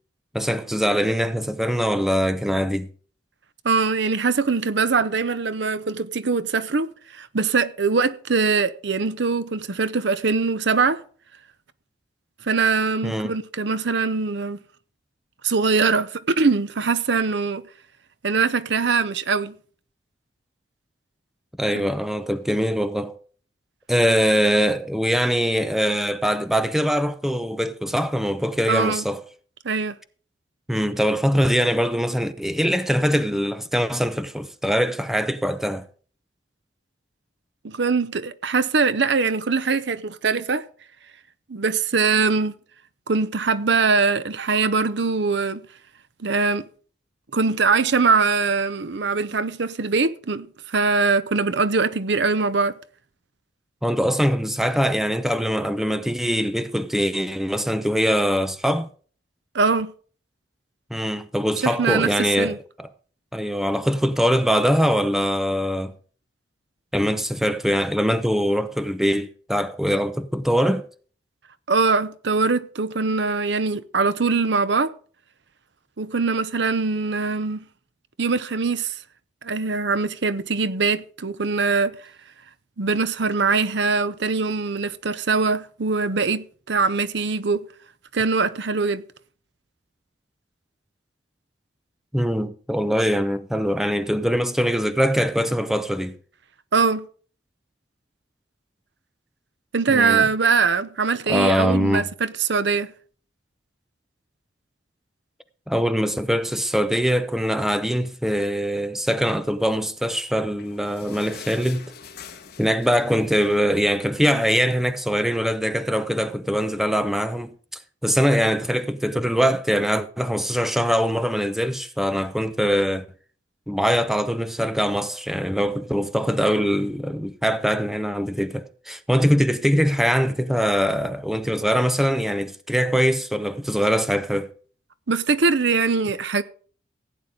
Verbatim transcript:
مثلا كنتوا زعلانين ان احنا سافرنا ولا كان عادي؟ اه يعني حاسه كنت بزعل دايما لما كنتوا بتيجوا وتسافروا. بس وقت يعني انتوا كنتوا سافرتوا في ألفين وسبعة، فانا امم. كنت مثلا صغيره ف- فحاسه انه ان انا فاكراها مش قوي. ايوه، اه، طب جميل والله. آه ويعني آه بعد بعد كده بقى رحتوا بيتكم، صح؟ لما باباكي رجع من اه السفر. ايوه. امم طب الفترة دي يعني برضو مثلا ايه الاختلافات اللي حسيتها مثلا في الف- في- اتغيرت في حياتك وقتها؟ كنت حاسه لا يعني كل حاجه كانت مختلفه، بس آم، كنت حابه الحياه برضو. آم، لا- كنت عايشه مع مع بنت عمي في نفس البيت، فكنا بنقضي وقت كبير قوي مع بعض. هو انتوا اصلا كنتوا ساعتها، يعني انتوا قبل ما قبل ما تيجي البيت كنت مثلا انت وهي اصحاب؟ اه امم طب احنا واصحابكم نفس يعني؟ السن. ايوه، علاقتكم اتطورت بعدها ولا لما انتوا سافرتوا، يعني لما انتوا رحتوا البيت بتاعكم ايه علاقتكم اتطورت؟ اه اتطورت، وكنا يعني على طول مع بعض. وكنا مثلا آم، يوم الخميس آه، عمتي كانت بتيجي تبات، وكنا بنسهر معاها، وتاني يوم نفطر سوا وبقيت عماتي يجوا، فكان وقت حلو جدا. امم والله يعني حلو، يعني تقدري مثلا تقولي الذكريات كانت كويسة في الفترة دي. اه انت امم بقى عملت ايه اول ما أم... سافرت السعودية؟ أول ما سافرت السعودية كنا قاعدين في سكن أطباء مستشفى الملك خالد. هناك بقى كنت ب- يعني كان في عيال هناك صغيرين ولاد دكاترة وكده، كنت بنزل ألعب معاهم. بس أنا يعني تخيل كنت طول الوقت، يعني قعدنا خمستاشر شهر أول مرة ما ننزلش، فأنا كنت بعيط على طول نفسي أرجع مصر، يعني لو كنت مفتقد أوي ال- الحياة بتاعتنا هنا عند تيتا. هو أنت كنت تفتكري الحياة عند تيتا وأنت صغيرة مثلا، يعني تفتكريها كويس ولا كنت صغيرة ساعتها؟ بفتكر يعني حاجات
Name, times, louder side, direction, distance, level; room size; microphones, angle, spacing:
voice 1, 0.3-2.9 13.0-13.3 21.6-23.2 23.9-29.2 30.7-35.9 53.8-58.9 60.9-62.9 63.3-65.9 66.9-70.9 92.1-96.2 99.9-100.3 101.3-102.1 105.7-111.9 112.6-117.5 118.0-123.0 123.7-134.5, equal, ahead, 0.6 m, -22 dB
voice 2, 3.6-6.9 7.1-11.0 12.5-14.6 15.4-17.6 18.2-19.5 28.7-29.0 29.6-29.9 37.6-40.6 41.5-42.5 43.1-45.6 46.2-46.6 47.3-52.7 59.5-59.9 61.6-62.6 71.7-74.9 76.0-77.6 78.2-78.9 79.4-82.0 82.8-87.6 88.1-89.0 96.7-97.0 99.7-102.9 135.1-136.4, right 4 dB, 65° right, 0.7 m, -22 dB
sound 1, 110.1-114.9 115.2-115.3 115.6-115.8 116.5-116.6, left 6 dB, 55° left, 1.7 m, -45 dB
15.5 x 9.2 x 3.8 m
head